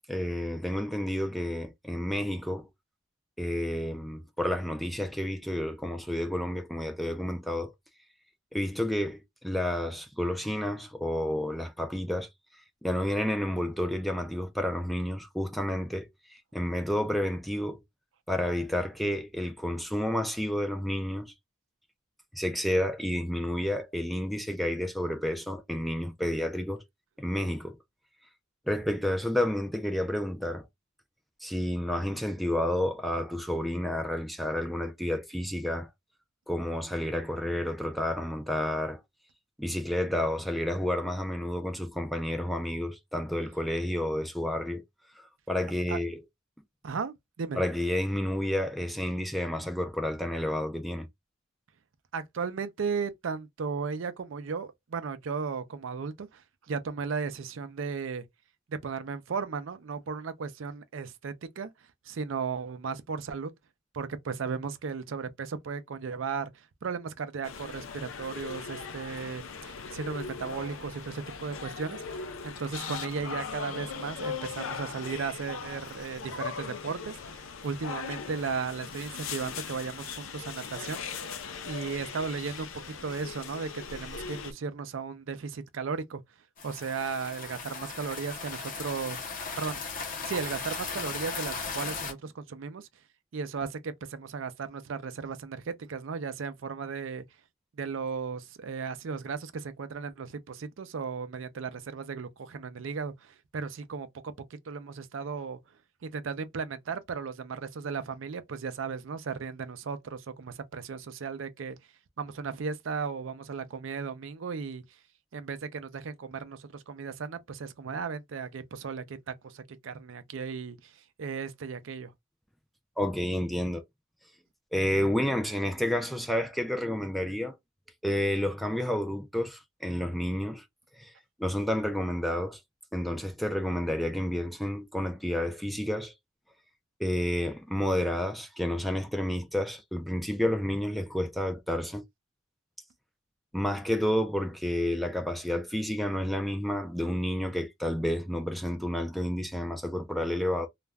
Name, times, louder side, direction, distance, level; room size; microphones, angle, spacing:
voice 1, 0.1-2.7 3.4-7.7 8.5-12.3 12.8-17.8 18.3-21.3 22.3-26.8 27.2-27.8 28.7-30.7 31.4-35.9 36.5-39.0 39.6-44.8 45.2-46.2 47.5-51.1 123.0-123.8 124.7-127.6 128.0-130.6 131.0-131.1 131.4-132.6 132.9-136.1 137.0-142.0 143.5-150.7, left 1 dB, ahead, 0.3 m, -30 dB
voice 2, 46.8-47.6 52.1-58.2 58.7-61.7 62.1-63.5 63.9-72.0 72.4-77.2 77.6-81.0 81.6-82.7 83.0-86.2 86.6-89.2 89.6-89.8 90.2-92.9 93.3-97.2 97.8-104.3 104.7-105.6 106.0-111.8 112.2-114.8 115.3-120.9 121.2-122.1, right 5 dB, 70° right, 0.4 m, -35 dB
sound 1, 67.4-84.5, left 5 dB, 85° left, 0.5 m, -39 dB
sound 2, 86.6-92.1, left 4 dB, 40° left, 0.6 m, -37 dB
2.4 x 2.1 x 3.3 m
head